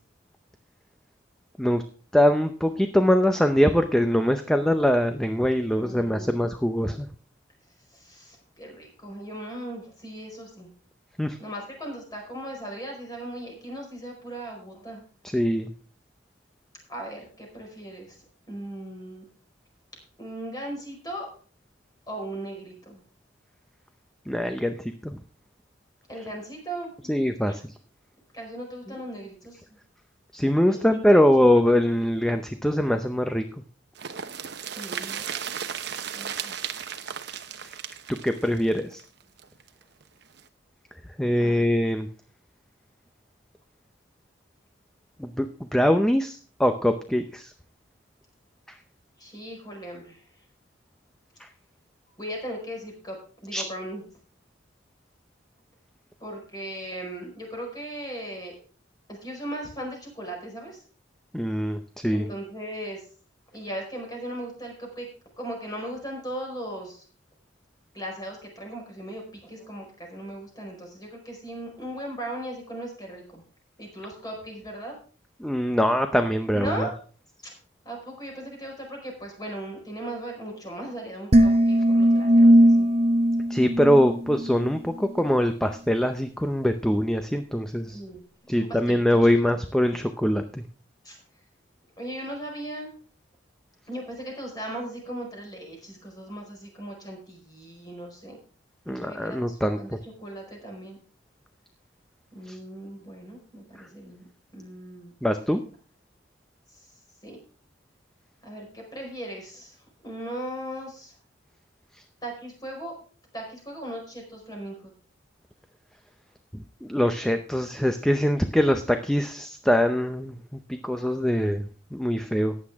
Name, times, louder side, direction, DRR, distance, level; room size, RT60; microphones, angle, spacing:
voice 1, 2.1-7.1 11.2-11.4 15.2-15.7 24.3-25.2 27.1-27.6 30.3-33.4 37.6-37.7 38.2-39.0 41.2-42.1 45.2-47.5 51.4-51.5 53.5-53.6 61.3-62.2 75.4-76.9 83.5-88.0 88.5-90.6 98.9-100.0 102.4-102.6 103.8-103.9 105.2-105.6 111.9-112.0 116.5-122.6, equal, 5° left, 7 dB, 0.6 m, -23 dB
voice 2, 5.7-6.5 7.9-10.7 11.4-15.0 16.9-18.2 18.5-19.2 20.2-21.3 22.1-23.0 26.1-27.2 28.3-29.8 30.6-31.2 34.7-35.5 36.1-36.6 41.4-41.6 49.2-50.3 52.2-53.2 53.4-54.0 56.2-58.6 59.1-60.8 62.1-63.1 63.5-65.1 65.4-67.0 67.9-73.4 73.8-74.9 76.5-76.9 77.8-82.9 87.9-88.2 88.5-89.3 91.0-91.2 92.0-92.9 93.9-98.4 98.9-101.0 102.3-104.2 104.5-105.1 106.7-106.9 107.2-107.4 108.4-109.8 110.0-111.1 112.2-112.9 113.3-114.9, right 1 dB, 20° left, 0 dB, 4.8 m, -38 dB
sound 1, 34.0-39.7 40.0-40.1 40.4-40.5, right 8 dB, 60° right, 1.0 m, -35 dB
sound 2, 81.3-84.7, equal, 30° right, 0.7 m, -18 dB
14.5 x 9.8 x 3.6 m, 0.39 s
head